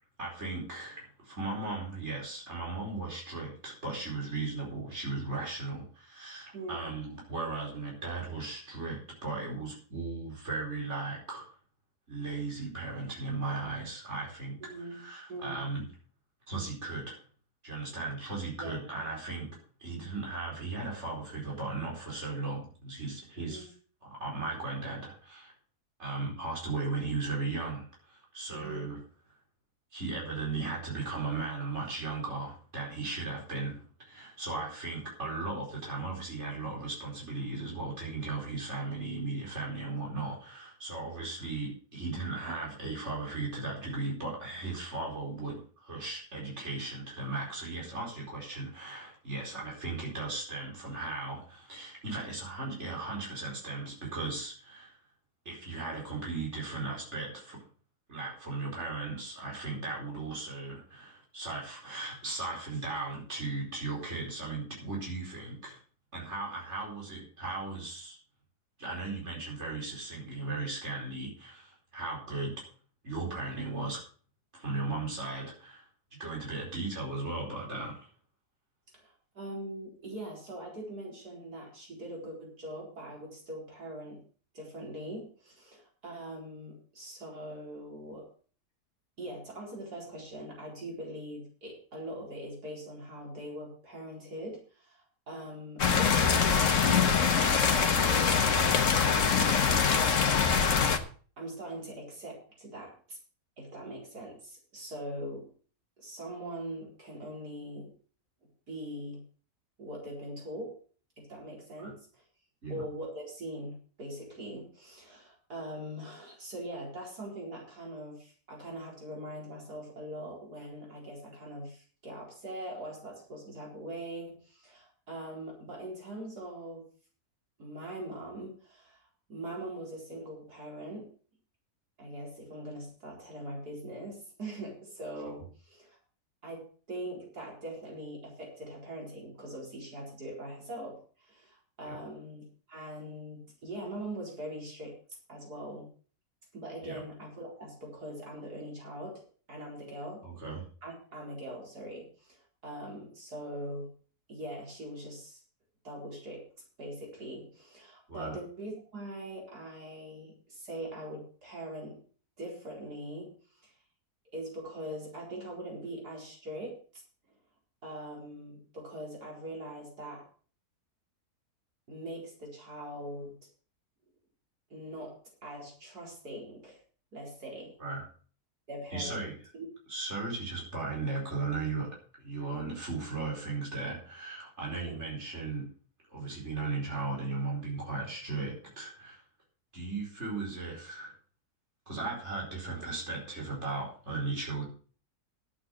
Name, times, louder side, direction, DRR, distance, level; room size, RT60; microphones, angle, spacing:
voice 1, 0.2-11.4 12.1-14.6 14.9-15.8 16.5-17.2 17.6-19.5 19.8-23.7 24.0-25.5 26.0-29.0 29.9-55.0 55.4-57.6 58.1-65.8 66.1-68.2 68.8-72.5 73.0-74.0 74.5-75.9 76.2-78.1 111.8-111.9 112.6-112.8 135.3-135.4 141.8-142.0 146.8-147.0 150.2-150.6 158.1-158.4 177.8-178.1 178.9-179.3 179.9-181.9 182.2-185.7 186.1-189.2 189.7-191.1 191.9-194.6, right 3 dB, 45° right, -3 dB, 4.8 m, -36 dB
voice 2, 6.5-6.9 14.6-15.0 15.3-15.7 18.6-18.9 23.4-23.7 28.5-28.9 78.9-84.2 84.5-88.3 89.2-97.3 97.6-99.8 101.4-103.2 103.6-105.5 106.0-107.9 108.7-109.2 109.8-110.7 111.2-112.2 112.7-126.8 127.6-131.1 132.0-136.0 136.4-145.0 145.3-145.9 146.5-149.2 149.5-150.2 150.8-153.9 154.3-155.4 155.8-156.4 156.8-162.0 162.4-163.7 164.3-167.0 167.8-170.3 171.9-173.3 174.7-175.2 175.4-176.8 177.1-177.8 178.7-179.7 184.7-185.0, right 1 dB, 80° right, -2 dB, 4.9 m, -42 dB
sound 1, 95.8-101.0, left 6 dB, 55° left, 1.5 m, -24 dB
11.0 x 8.5 x 6.4 m, 0.42 s
omnidirectional pair, 1.6 m